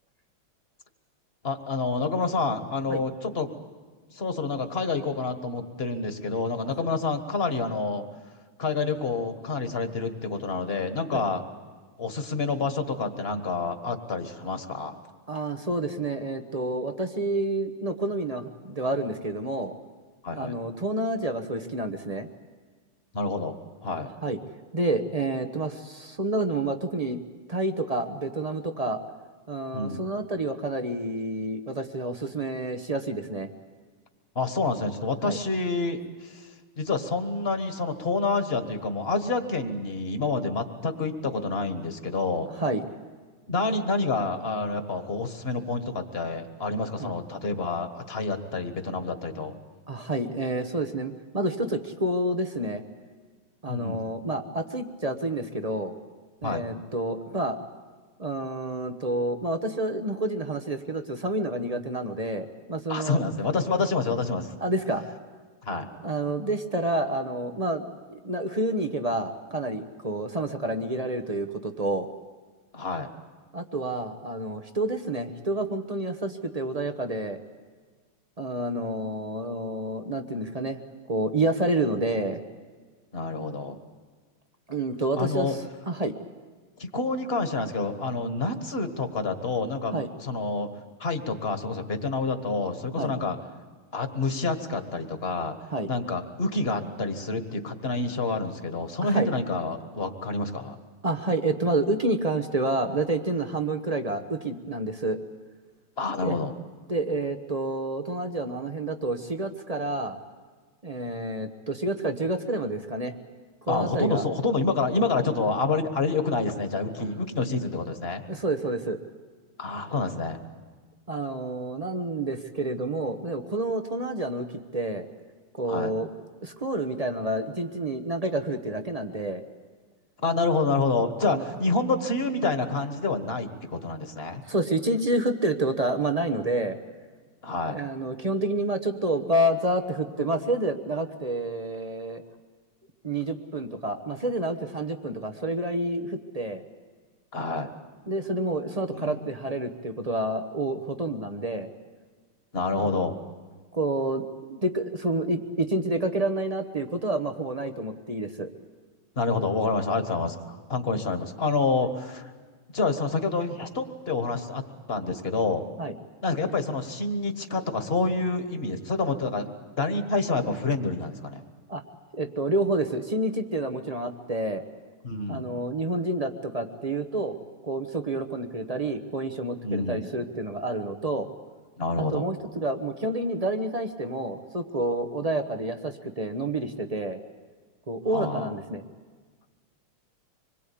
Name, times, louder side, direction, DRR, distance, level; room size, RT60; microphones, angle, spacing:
voice 1, 1.4-3.5 4.1-8.0 8.6-11.4 12.0-15.0 20.2-20.6 23.1-23.6 23.8-24.1 29.7-30.0 34.3-42.5 43.5-49.6 53.7-54.0 56.4-56.6 62.9-64.6 65.6-65.9 72.7-73.1 83.1-83.8 85.2-85.5 86.8-90.7 91.0-93.4 93.9-95.6 95.9-100.8 106.0-106.5 113.7-118.2 119.6-120.4 125.7-125.9 130.2-134.4 137.4-137.8 147.3-147.7 148.9-149.3 152.5-153.2 159.2-162.3 162.7-164.6 164.9-165.6 166.2-169.4 169.8-171.4 175.0-175.5 179.6-180.0 181.8-182.3 188.1-188.5, left 3 dB, 30° left, 7 dB, 1.5 m, -28 dB
voice 2, 15.3-19.7 20.4-22.3 24.2-24.4 24.7-27.2 27.5-29.0 29.5-33.5 35.2-35.4 42.6-42.8 47.0-47.1 49.9-52.8 53.6-55.9 56.4-57.6 58.2-63.2 64.6-65.1 66.0-72.1 73.5-77.4 78.4-80.8 81.1-82.4 84.7-86.1 89.9-90.1 93.0-93.1 95.7-95.9 99.0-99.3 101.0-105.2 106.2-106.4 106.9-110.2 110.8-113.1 113.6-114.2 118.3-119.0 121.1-124.5 124.7-125.1 125.5-126.1 126.4-129.4 131.2-131.4 134.4-136.8 137.7-142.2 143.0-146.6 148.1-151.7 152.7-152.9 153.7-158.5 165.8-165.9 171.7-171.8 172.1-174.6 175.3-177.4 177.6-181.3 181.9-187.2 187.9-188.8, right 2 dB, 45° right, 6 dB, 0.5 m, -29 dB
25.5 x 22.0 x 8.5 m, 1.5 s
omnidirectional pair, 2.4 m